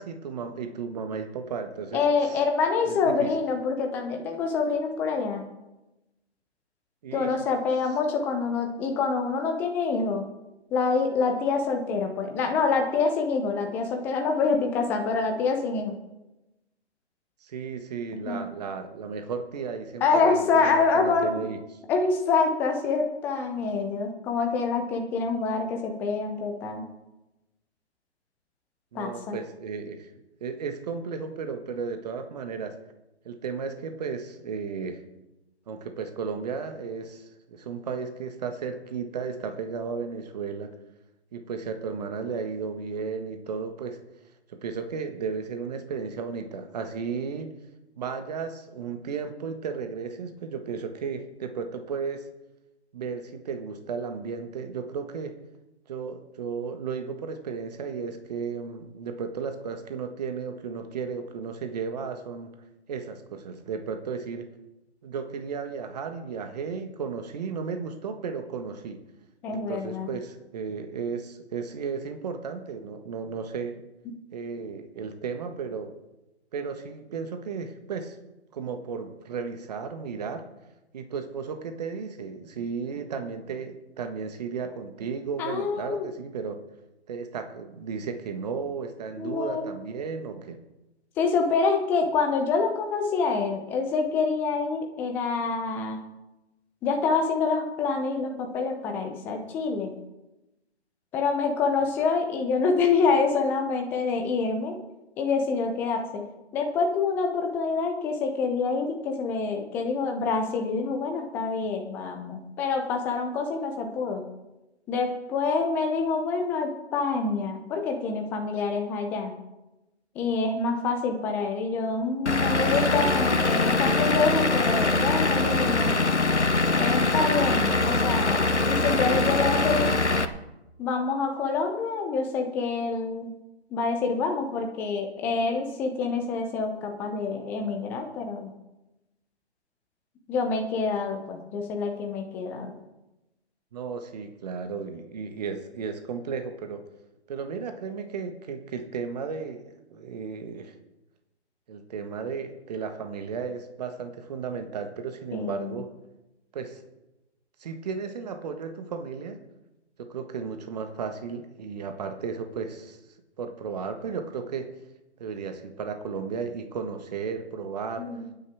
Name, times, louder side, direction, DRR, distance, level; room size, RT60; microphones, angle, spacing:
voice 1, 0.0-2.4 2.8-3.3 7.0-7.3 17.4-21.6 28.9-30.1 30.4-32.8 33.2-35.0 35.7-40.7 41.3-44.0 44.5-47.5 48.0-52.2 52.9-55.4 55.9-62.5 62.9-64.5 65.0-69.0 69.5-73.8 74.3-75.9 76.5-78.2 78.5-80.5 80.9-86.6 87.1-90.6 143.7-146.9 147.3-150.7 151.7-155.9 156.5-156.8 157.6-159.4 160.0-163.0 163.4-164.7 165.2-168.1, right 5 dB, 35° right, 7 dB, 1.6 m, -34 dB
voice 2, 1.9-5.4 7.1-10.2 10.7-15.9 18.3-18.4 20.0-21.3 21.9-26.8 28.9-29.4 69.4-70.1 85.4-86.1 89.2-89.6 91.2-96.0 96.8-99.9 101.1-104.8 105.2-106.2 106.5-114.2 114.9-119.3 120.2-126.0 126.7-128.4 128.7-129.9 130.8-133.3 133.7-138.5 140.3-142.8 155.3-155.8 168.0-168.2, left 4 dB, 5° left, 4 dB, 0.6 m, -26 dB
Vehicle / Engine, 122.3-130.3, left 3 dB, 85° left, 1.2 m, -23 dB
24.0 x 9.7 x 3.6 m, 0.99 s
figure-of-eight pair, 140°, 34 cm